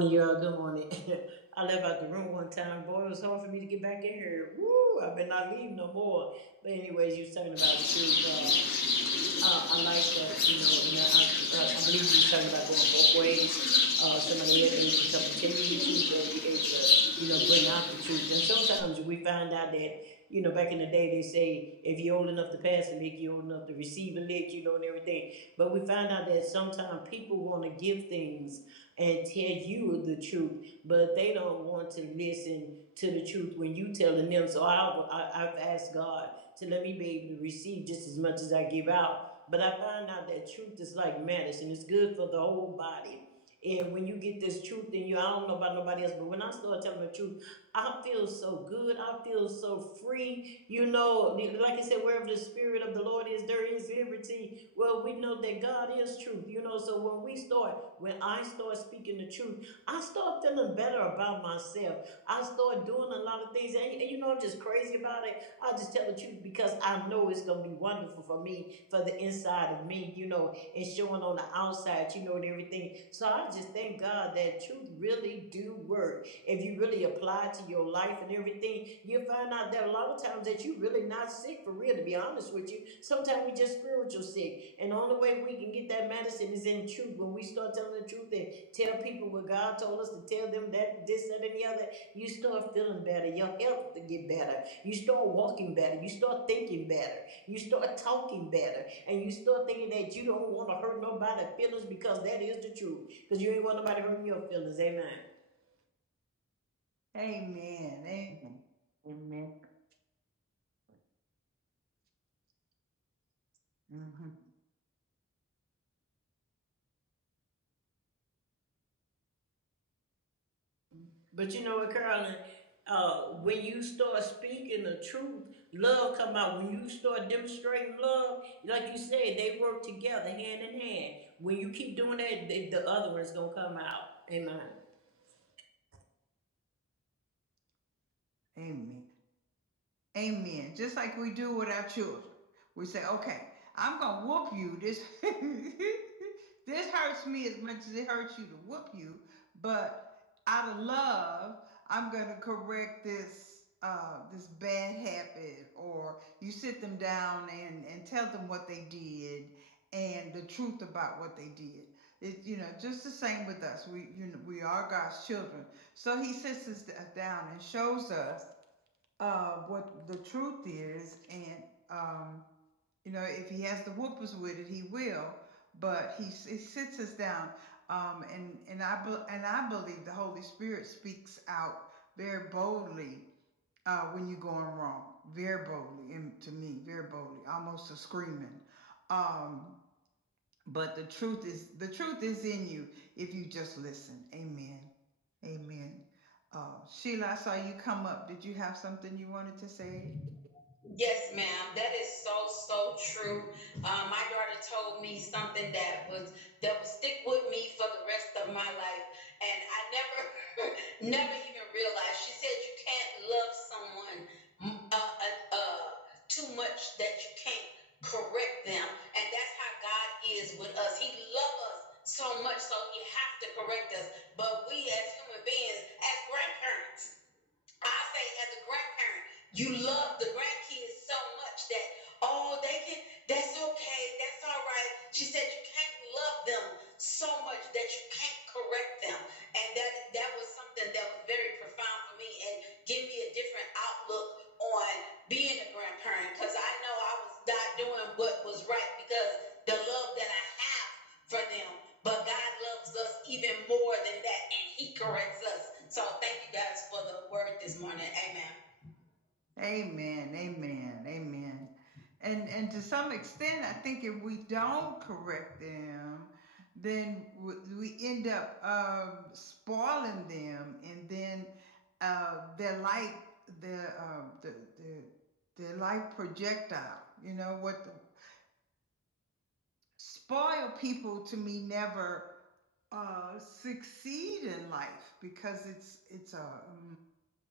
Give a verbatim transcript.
Y'all, good morning. I left out the room one time. Boy, it was hard for me to get back in here. Woo! I better not leave no more. But anyways, you was talking about the truth. Uh, uh, I like that, you know, and I, I, I believe you was talking about going both ways. Uh, somebody else needs to continue the truth and be able to, you know, bring out the truth. And sometimes we find out that, you know, back in the day, they say, if you're old enough to pass a lick, you're old enough to receive a lick, you know, and everything. But we find out that sometimes people want to give things and tell you the truth, but they don't want to listen to the truth when you telling them. So I, I, I've asked God to let me be able to receive just as much as I give out. But I find out that truth is like medicine. It's good for the whole body. And when you get this truth in you, I don't know about nobody else, but when I start telling the truth, I feel so good. I feel so free. You know, like I said, wherever the Spirit of the Lord is, there is liberty. Well, we know that God is truth, you know. So when we start, when I start speaking the truth, I start feeling better about myself. I start doing a lot of things. And, and you know, I'm just crazy about it. I just tell the truth because I know it's going to be wonderful for me, for the inside of me, you know, and showing on the outside, you know, and everything. So I just thank God that truth really do work. If you really apply it to your life and everything, you'll find out that a lot of times that you're really not sick for real, to be honest with you. Sometimes we just spiritual sick. And the only way we can get that medicine is in truth. When we start telling the truth and tell people what God told us to tell them, that this, that, and the other, you start feeling better. Your health to get better. You start walking better. You start thinking better. You start talking better. And you start thinking that you don't want to hurt nobody's feelings, because that is the truth. Because you ain't want nobody hurting your feelings. Amen. Amen. Amen. Amen. Mm-hmm. But you know what, Carolyn? Uh, when you start speaking the truth, love come out. When you start demonstrating love, like you said, they work together, hand in hand. When you keep doing that, the, the other one's going to come out. Amen. Amen. Amen. Just like we do with our children. We say, okay, I'm going to whoop you. This, this hurts me as much as it hurts you to whoop you. But out of love, I'm going to correct this uh, this bad habit. Or you sit them down and, and tell them what they did and the truth about what they did. It, you know, just the same with us. We, you know, we are God's children. So he sits us down and shows us uh, what the truth is. And, um, you know, if he has to whoop us with it, he will. But he, he sits us down. Um, and, and, I, and I believe the Holy Spirit speaks out very boldly uh, when you're going wrong. Very boldly, and to me, very boldly, almost a screaming. Um, But the truth is, the truth is in you if you just listen. Amen. Amen. Uh, Sheila, I saw you come up. Did you have something you wanted to say? Yes, ma'am. That is so, so true. Uh, my daughter told me something that was that would stick with me for the rest of my life, and I never, never even realized. She said you can't love someone uh, uh, uh, too much that you can't correct them, and that's how God is with us. He loves us so much, so he has to correct us. But we as human beings, as grandparents, I say as a grandparent, you love the grandkids so much that, oh, they can, that's okay, that's all right. She said you can't love them so much that you can't correct them. And that that was something that was very profound for me and give me a different outlook on being a grandparent, because I know I was not doing what was right because the love that I have for them. But God loves us even more than that, and he corrects us. So thank you guys for the word this morning. Amen. Amen. Amen. Amen. And and to some extent, I think if we don't correct them, then we end up uh, spoiling them, and then uh, their life, their uh, the the their life projectile. You know what? The, spoiled people to me never uh, succeed in life, because it's it's a um,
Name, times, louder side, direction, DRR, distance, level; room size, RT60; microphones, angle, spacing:
voice 1, 0.0-8.7 9.4-13.6 14.0-16.9 17.2-32.7 33.0-36.3 36.6-39.2 39.5-43.2 43.6-54.5 54.8-57.7 58.0-105.2 120.9-121.1 121.3-122.6 122.9-125.4 125.7-131.1 131.4-134.7, right 3 dB, 75° right, 5 dB, 0.8 m, -32 dB
sound 1, 7.6-18.8, left 4 dB, 45° left, 0.8 m, -27 dB
voice 2, 107.1-108.6 109.1-109.5 113.9-114.3 138.6-139.0 140.1-142.3 142.8-149.1 149.6-150.0 150.5-168.4 169.2-171.6 171.9-172.4 173.1-183.2 183.9-189.7 190.7-194.9 195.4-196.0 196.5-200.1 259.6-273.2 273.5-275.1 275.6-278.4 280.0-282.2 282.9-287.0, right 4 dB, 45° right, 6 dB, 0.4 m, -38 dB
voice 3, 199.9-200.3 200.8-215.9 216.3-217.6 218.0-221.7 222.0-223.3 223.5-227.1 227.8-244.2 244.6-250.9 251.3-251.7 252.0-258.5, equal, 25° left, -3 dB, 1.6 m, -36 dB
7.5 x 2.7 x 5.5 m, 0.95 s
head